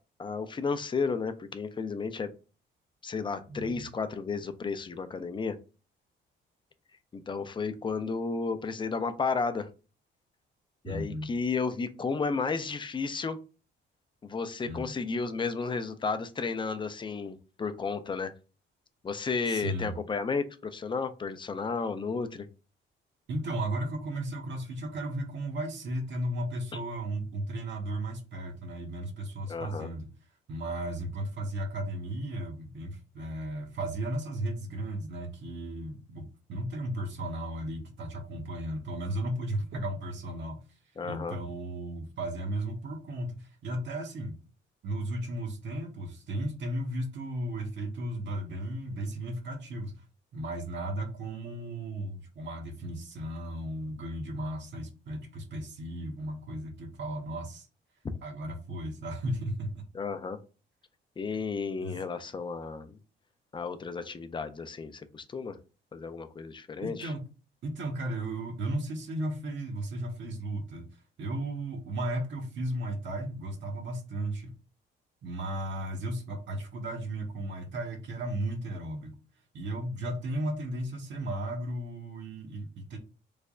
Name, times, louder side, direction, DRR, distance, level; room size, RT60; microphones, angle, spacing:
voice 1, 0.2-2.3 3.0-5.6 7.1-9.7 10.8-13.4 14.2-18.3 19.0-22.5 26.7-26.8 29.5-29.9 41.0-41.4 59.9-60.4 61.2-63.0 63.5-65.6 65.9-67.1, left 4 dB, 25° left, 10 dB, 0.5 m, -33 dB
voice 2, 3.5-3.9 10.8-11.3 14.6-14.9 19.5-19.9 23.3-30.1 30.5-40.6 41.0-44.4 44.8-50.0 50.3-57.7 58.2-59.8 61.8-62.0 66.8-67.2 67.6-70.9 71.2-74.5 75.2-79.2 79.5-83.0, right 1 dB, 65° right, 3 dB, 0.9 m, -35 dB
3.2 x 2.2 x 3.7 m, 0.34 s
cardioid pair, 90°, 20 cm